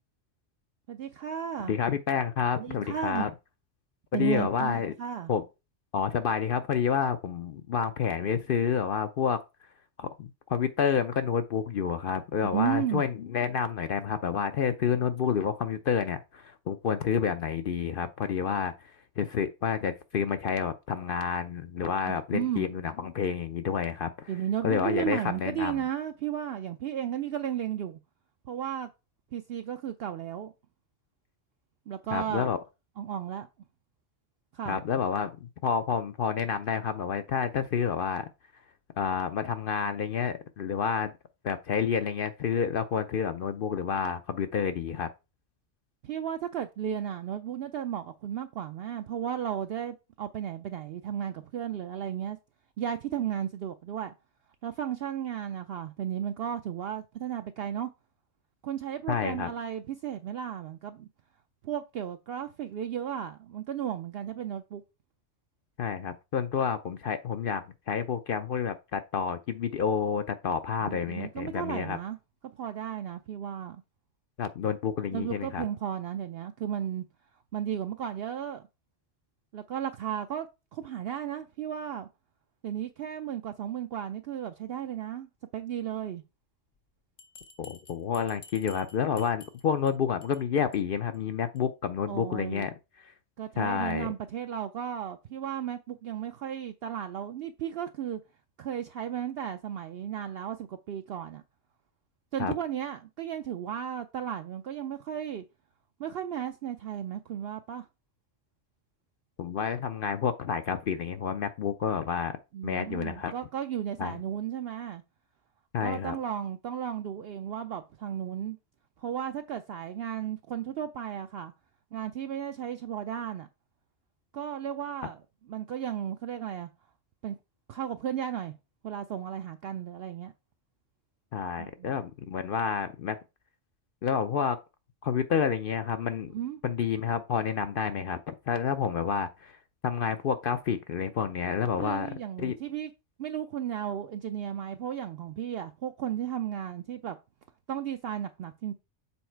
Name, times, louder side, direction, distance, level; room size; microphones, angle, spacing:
voice 1, 0.9-1.8 2.6-3.3 4.1-5.3 12.4-13.0 22.1-22.7 24.3-28.0 28.4-28.9 29.3-30.5 31.9-32.5 33.0-33.5 34.5-34.8 46.0-52.4 52.8-54.1 54.6-57.9 58.6-61.1 61.6-64.8 70.8-72.2 72.5-73.8 75.1-77.0 77.5-78.6 79.5-80.5 80.7-82.1 82.6-86.2 92.1-92.7 93.4-98.2 98.6-101.4 102.3-105.4 106.0-107.9 112.5-115.0 115.8-118.6 119.0-121.5 121.9-123.5 124.3-125.2 125.5-126.7 127.2-127.4 127.7-128.5 128.8-130.3 131.6-132.0 136.3-136.6 141.8-142.9 143.2-147.2 147.7-148.7, right 10 dB, 65° right, 0.7 m, -34 dB
voice 2, 1.6-3.3 4.1-4.9 5.3-5.4 5.9-9.4 10.0-24.3 24.6-25.8 32.1-32.6 34.7-38.3 39.0-41.1 41.4-45.1 59.1-59.5 65.8-72.0 74.4-75.7 87.6-92.7 93.0-93.1 93.6-94.1 102.4-102.5 109.4-112.4 112.6-113.3 114.0-114.2 115.7-116.2 131.3-133.2 134.0-134.6 135.0-136.3 136.6-139.6 139.8-142.1 142.4-142.6, left 7 dB, 60° left, 0.6 m, -29 dB
Bell, 87.2-89.9 90.2-90.4 90.7-90.8 91.1-91.2 91.6-91.7, left 4 dB, 85° left, 1.3 m, -51 dB
7.1 x 4.0 x 4.5 m
omnidirectional pair, 1.2 m